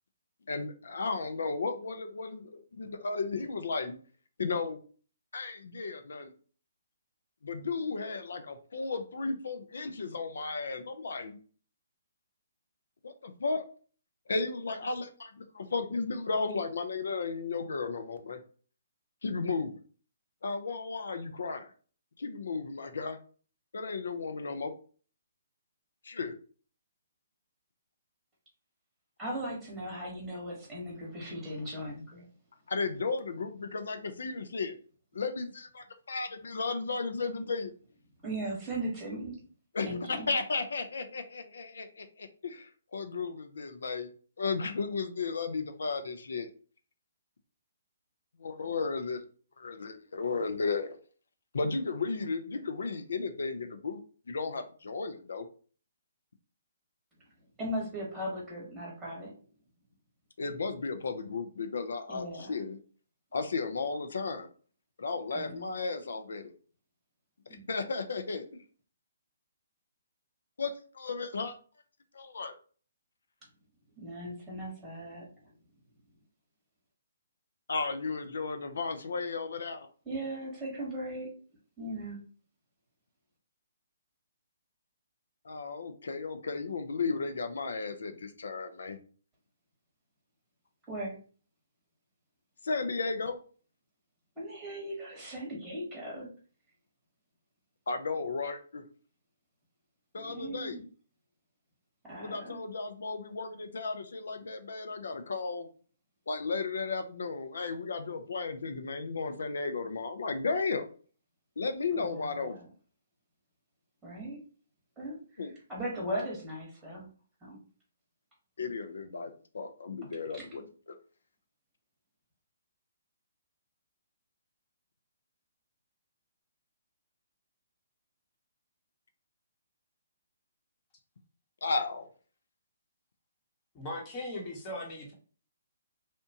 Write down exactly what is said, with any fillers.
And I don't know what what what uh, he was like. You know, I ain't gay or nothing, but dude had like a full three four inches on my ass. I'm like, what the fuck? And he was like, I let my girl fuck this dude. I was like, my nigga, that ain't your girl no more, man. Keep it moving. Uh, why, why are you crying? Keep it moving, my guy. That ain't your woman no more. Shit. I would like to know how you know what's in the group if you didn't join the group. I didn't join the group because I can see the shit. Let me see if I can find it, Miss Hunter, so I can send it to you. Yeah, send it to me. What group is this, man? What group is this? I need to find this shit. Where is it? Where is it? Where is it? But you can read it. You can read anything in the group. You don't have to join it, though. It must be a public group, not a private. It must be a public group because I, I yeah. see it. I see them all the time. But I was laughing my ass off in it. What you doing, Miss Hunt? What you doing? Nothing outside. Oh, you enjoying the Von Sway over there? Yeah, taking a break, you know. Oh, okay, okay. You won't believe it. They got my ass at this time, man. Where? San Diego. When the hell you go to San Diego? I know, right? The other day, uh, when I told y'all I was supposed to be working in town and shit like that, man, I got a call like later that afternoon. Hey, we got you a plane ticket, man. You going to San Diego tomorrow? I'm like, damn. Let me know why though. Right? I bet the weather's nice though. So. It is. It's nice as fuck. I'll be there. That's what Wow. Von Kenyon be so neat.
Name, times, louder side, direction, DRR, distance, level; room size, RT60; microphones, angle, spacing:
voice 1, 0.5-4.0 4.4-4.8 5.3-6.3 7.4-11.4 13.0-13.6 14.3-18.4 19.2-19.7 20.4-21.7 22.2-23.2 23.7-24.7 26.0-26.4 32.7-34.8 35.1-37.7 39.7-44.1 44.4-46.5 48.4-49.2 49.6-51.0 51.5-54.0 54.3-55.5 60.4-62.8 63.3-64.5 65.0-66.5 67.5-68.6 70.6-71.6 72.1-72.5 77.7-79.9 85.4-89.0 92.6-93.4 97.9-98.8 100.1-100.8 102.2-105.7 106.3-110.9 111.6-112.6 115.4-115.5 118.6-120.6 131.6-132.1, left 4 dB, 70° left, 7 dB, 0.5 m, -34 dB
voice 2, 29.2-32.3 38.2-39.4 39.8-40.3 57.6-59.3 62.1-62.6 65.3-65.6 67.5-67.6 74.0-75.2 80.1-81.3 81.8-82.2 90.9-91.1 94.4-96.3 100.3-100.8 102.0-102.6 111.9-112.6 114.0-114.4 115.0-115.1 115.7-117.1 117.4-117.6 120.3-120.4, right 1 dB, 10° right, -4 dB, 1.1 m, -38 dB
voice 3, 133.7-135.1, left 1 dB, 30° left, -1 dB, 1.0 m, -38 dB
2.8 x 2.2 x 2.7 m, 0.41 s
hypercardioid pair, 140°, 0 cm